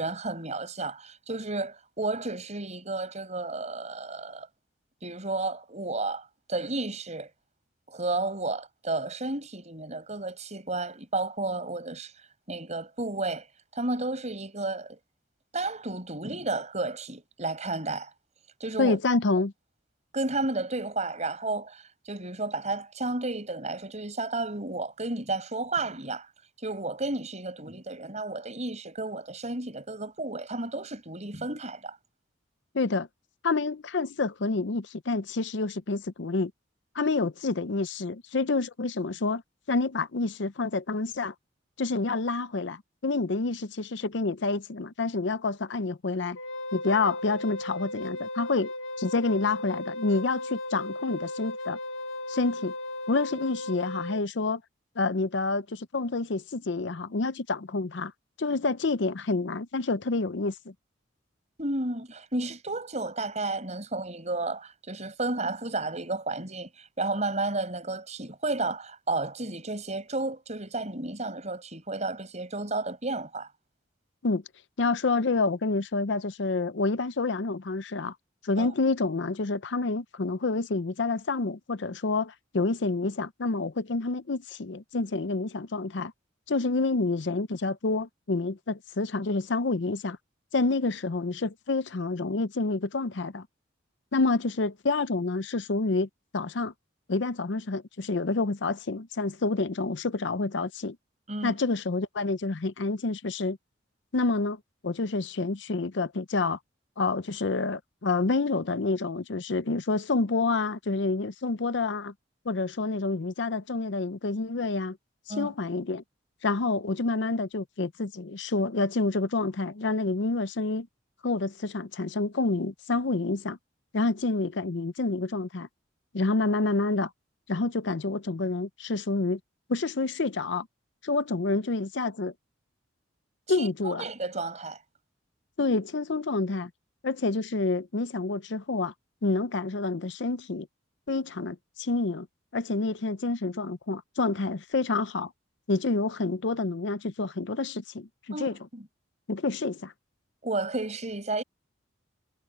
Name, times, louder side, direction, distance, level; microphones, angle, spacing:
voice 1, 0.0-4.5 5.0-7.3 7.9-12.1 12.5-13.5 13.7-15.0 15.5-18.1 18.6-19.0 20.1-26.3 26.6-32.0 61.6-66.7 67.0-73.5 78.6-78.7 101.3-101.5 115.3-115.5 133.5-134.8 148.3-148.8 150.4-151.4, right 2 dB, 35° right, 6.3 m, -32 dB
voice 2, 18.8-19.5 32.7-33.1 33.4-36.5 36.9-39.4 39.7-41.3 41.8-46.4 46.7-48.7 49.0-51.8 52.3-52.7 53.1-54.6 55.0-58.1 58.4-60.5 74.2-74.4 74.8-78.1 78.4-86.1 86.5-90.2 90.5-93.5 94.1-96.1 96.3-96.7 97.1-101.0 101.4-103.6 104.1-106.6 107.0-112.1 112.5-115.0 115.3-116.0 116.4-120.9 121.2-123.6 123.9-125.7 126.1-127.1 127.5-129.4 129.7-130.7 131.0-132.3 133.5-134.1 135.6-136.7 137.0-138.9 139.2-140.7 141.1-142.3 142.5-145.3 145.7-148.6 149.3-149.9, left 3 dB, 65° left, 0.7 m, -28 dB
Wind instrument woodwind instrument, 46.4-54.2, left 2 dB, 85° left, 1.1 m, -36 dB
head